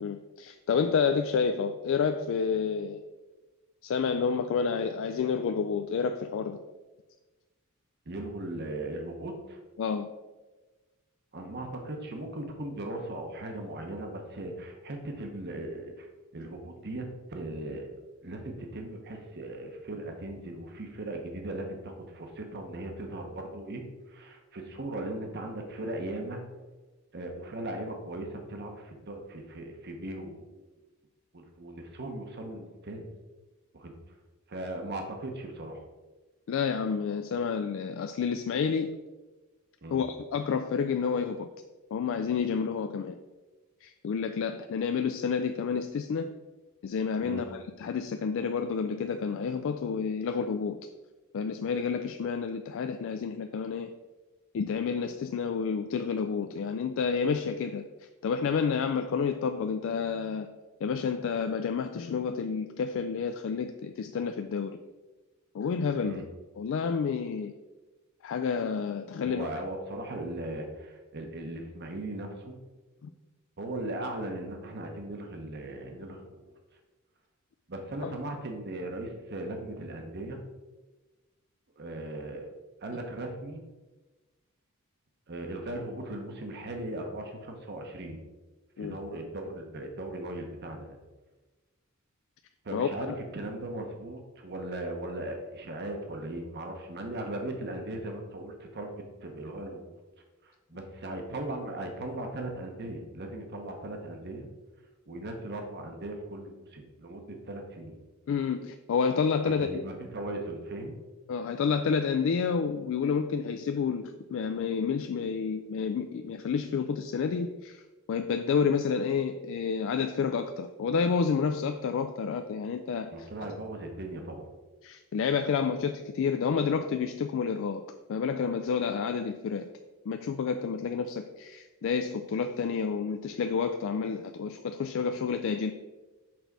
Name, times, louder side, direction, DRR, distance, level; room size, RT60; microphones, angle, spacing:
voice 1, 0.0-3.0 3.8-6.6 9.8-10.1 36.5-39.0 39.9-41.5 41.9-43.2 43.8-46.3 46.8-50.8 51.3-53.9 54.5-57.8 58.2-60.5 60.8-64.8 65.5-66.2 66.6-67.5 68.2-69.5 73.0-73.1 78.0-78.1 88.8-89.0 92.7-93.2 108.3-109.7 111.3-117.8 118.1-123.3 124.8-127.8 128.1-129.7 130.1-135.7, left 6 dB, 65° left, 8 dB, 0.3 m, -29 dB
voice 2, 8.1-9.6 11.3-16.1 16.3-17.9 18.2-23.8 24.1-26.4 27.1-30.5 31.3-33.0 33.7-33.9 34.5-35.8 39.8-40.0 47.2-47.4 66.0-66.2 69.2-72.6 73.6-76.5 77.7-80.4 81.8-82.5 82.8-83.6 85.3-88.2 88.8-91.0 92.6-100.0 100.4-104.5 105.1-108.0 109.6-110.9 123.1-124.5, right 1 dB, 50° right, 3 dB, 1.0 m, -38 dB
6.1 x 4.0 x 4.7 m, 1.2 s
head